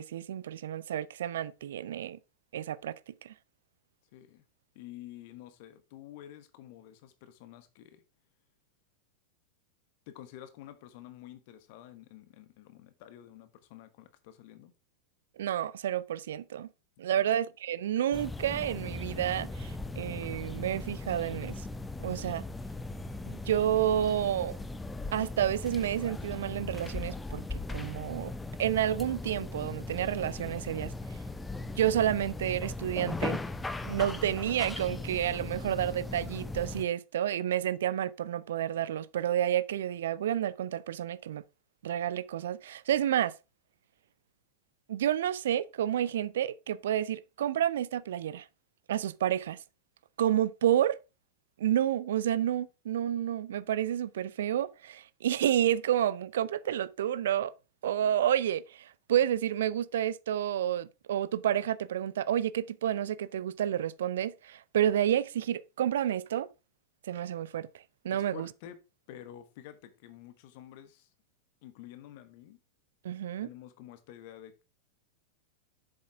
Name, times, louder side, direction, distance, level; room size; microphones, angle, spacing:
voice 1, 0.0-2.2 2.5-3.0 3.2-3.3 15.4-16.7 17.0-21.6 22.0-22.4 23.3-24.6 25.1-27.4 27.7-28.3 28.6-30.9 31.8-33.4 33.8-41.4 41.8-43.3 44.9-48.4 48.9-49.6 50.2-51.0 51.6-57.5 57.8-66.5 67.1-67.7 68.0-68.5 73.0-73.5, right 11 dB, 60° right, 0.4 m, -30 dB
voice 2, 4.1-4.5 4.7-8.0 10.1-14.7 17.2-17.3 68.1-68.8 69.1-71.1 71.6-72.6 73.4-74.6, left 12 dB, 50° left, 1.3 m, -49 dB
sound 1, 18.1-36.8, left 2 dB, 10° left, 0.7 m, -38 dB
8.0 x 7.1 x 3.5 m
figure-of-eight pair, 90°, 0 cm